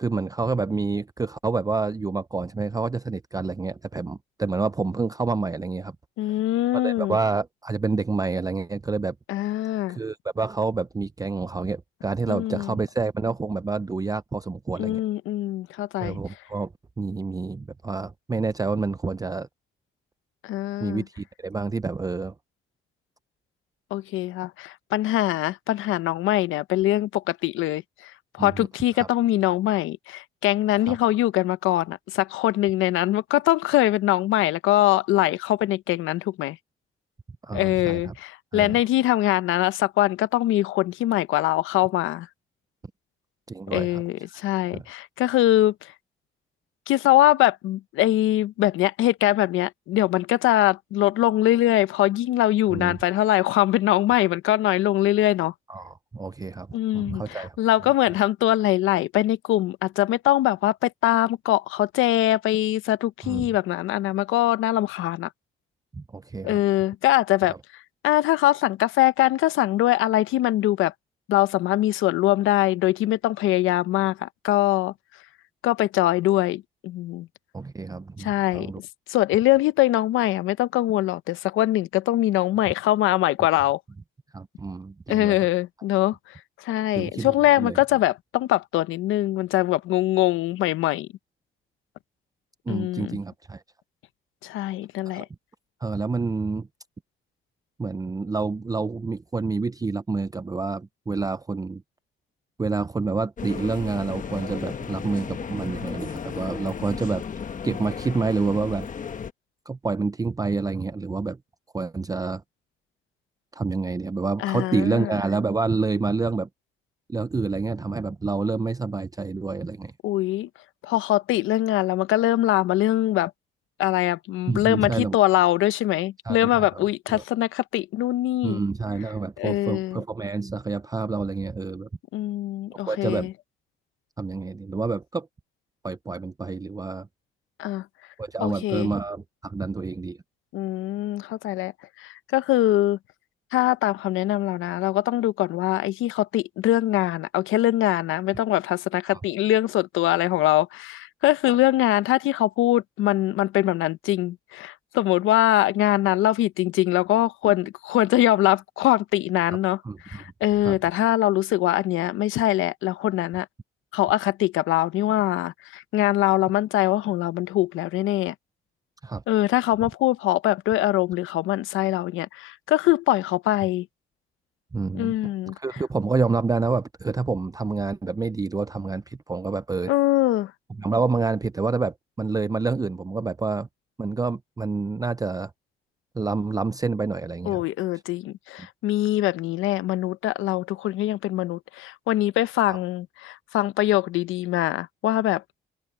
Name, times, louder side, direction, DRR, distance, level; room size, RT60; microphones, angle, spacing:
voice 1, 0.0-6.0 6.8-9.1 9.9-15.0 16.0-16.7 17.0-19.5 20.8-22.3 28.4-28.7 29.0-29.1 30.8-31.0 37.4-38.1 38.5-38.8 43.5-44.0 44.7-44.8 52.7-52.9 55.7-56.7 56.9-57.6 63.2-63.5 65.9-66.6 77.5-78.8 84.3-85.5 87.0-87.8 92.7-93.6 95.1-95.2 95.8-96.7 97.8-101.8 102.6-107.2 107.6-108.9 109.7-111.4 111.7-112.4 113.5-116.5 117.1-119.9 124.5-125.2 126.2-126.7 127.1-127.2 128.4-131.9 132.9-133.3 134.2-135.3 135.8-137.1 138.2-140.2 159.5-159.6 159.8-160.2 160.6-160.8 169.0-169.2 174.7-175.1 175.6-179.9 180.8-183.7 184.0-185.5 186.1-187.6 192.7-192.8, right 4 dB, 20° right, 0.6 m, -28 dB
voice 2, 6.2-7.2 9.3-10.0 12.3-12.7 14.8-16.2 20.4-21.0 23.9-36.6 37.5-42.3 43.7-45.9 46.9-55.5 56.7-65.3 66.4-67.6 68.0-70.9 71.3-74.9 75.6-77.3 78.2-78.7 79.1-83.8 85.1-91.1 92.7-93.2 94.4-95.3 114.4-115.2 120.0-120.5 120.8-123.3 123.8-128.6 129.4-130.0 132.1-133.3 137.6-137.9 138.4-138.9 140.5-141.7 142.0-143.0 143.5-163.5 163.9-168.3 169.3-173.9 174.9-175.5 179.9-180.5 187.5-195.4, left 15 dB, 90° left, 0.8 m, -23 dB
sound 1, 103.4-109.3, left 6 dB, 40° left, 1.2 m, -34 dB
open air
cardioid pair, 90°, 20 cm